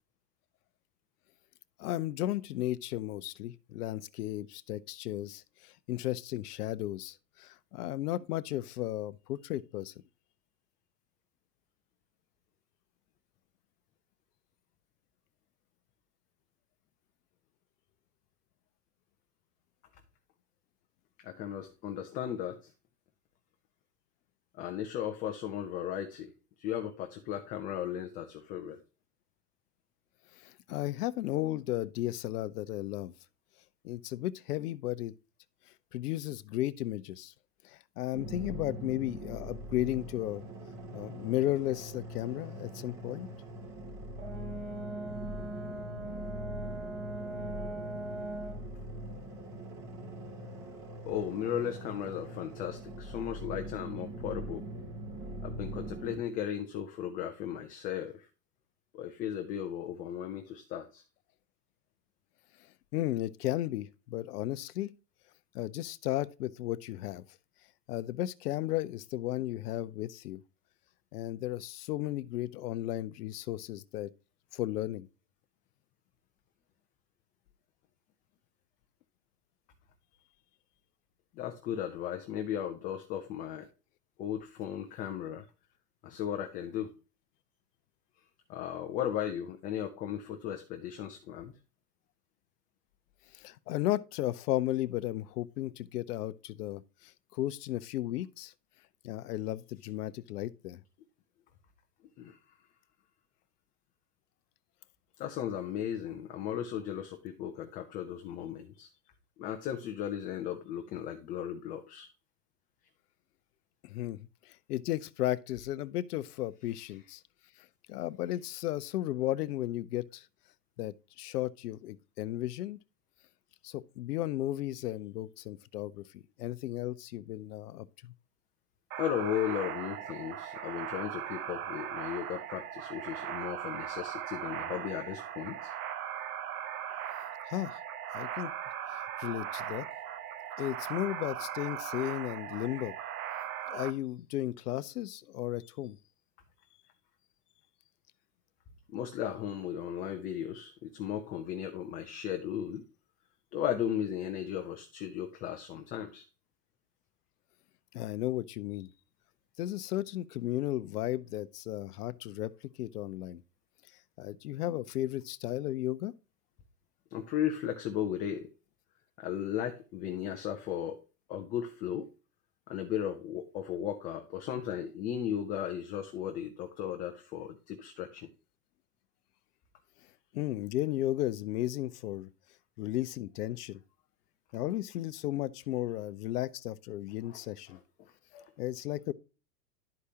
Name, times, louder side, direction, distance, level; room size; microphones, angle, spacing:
voice 1, 1.8-9.9 30.4-33.1 33.8-35.1 35.9-37.3 37.6-40.4 40.9-43.3 62.9-64.9 65.5-67.2 67.9-70.4 71.1-74.1 74.5-75.1 93.3-98.5 99.0-100.8 113.8-117.2 117.9-120.3 120.8-122.8 123.6-128.1 137.5-137.8 138.1-138.5 138.9-139.9 140.6-142.9 143.7-146.0 157.9-158.9 159.6-162.5 162.8-163.4 164.2-166.1 180.3-182.3 182.8-183.8 184.5-187.8 188.6-189.1, left 15 dB, 65° left, 0.7 m, -34 dB
voice 2, 21.2-22.7 24.5-26.3 26.6-28.8 51.1-54.7 55.4-58.3 58.9-61.0 81.3-83.7 84.2-85.4 86.0-86.9 88.5-91.6 102.2-102.6 105.2-108.9 109.4-112.1 129.0-135.7 148.9-152.8 153.5-156.2 167.1-168.5 169.2-171.0 171.3-172.1 172.7-178.3 187.2-188.5, left 10 dB, 20° left, 0.4 m, -36 dB
sound 1, 38.1-56.1, right 1 dB, 35° right, 2.8 m, -42 dB
Brass instrument, 44.2-48.6, right 1 dB, 20° right, 1.8 m, -41 dB
sound 2, 128.9-143.9, right 10 dB, 60° right, 1.0 m, -39 dB
11.5 x 4.8 x 2.8 m
hypercardioid pair, 130°, 49 cm